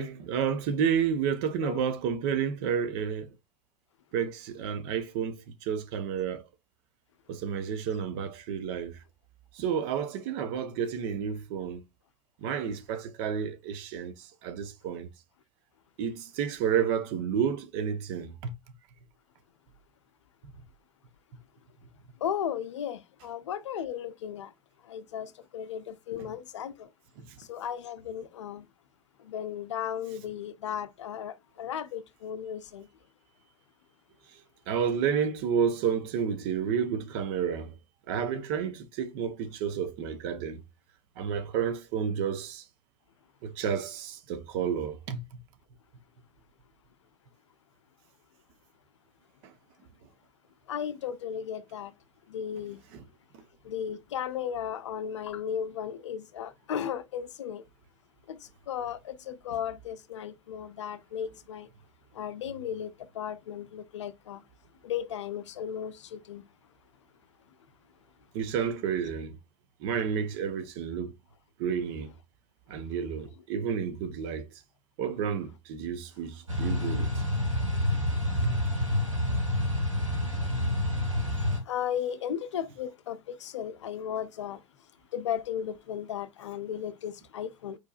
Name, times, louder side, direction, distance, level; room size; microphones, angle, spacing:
voice 1, 0.0-3.3 4.1-6.4 7.3-8.9 9.5-11.8 12.4-14.1 14.4-15.1 16.0-18.5 26.2-26.3 27.2-27.3 34.7-37.7 38.1-40.6 41.2-42.6 43.4-45.4 52.9-53.0 68.3-69.3 69.8-71.1 71.6-72.1 72.7-74.5 75.0-77.1 77.5-77.8 78.4-78.6, right 7 dB, 50° right, 0.9 m, -30 dB
voice 2, 22.2-24.5 24.9-26.7 27.5-28.6 29.3-32.9 50.7-51.9 52.3-52.8 53.7-57.6 58.3-58.4 58.7-61.7 62.2-62.9 63.2-64.4 64.8-66.4 81.7-84.6 85.1-87.8, left 9 dB, 65° left, 0.5 m, -35 dB
sound 1, 76.5-81.6, left 1 dB, 85° right, 1.8 m, -28 dB
4.7 x 4.4 x 2.4 m
figure-of-eight pair, 75°, 16 cm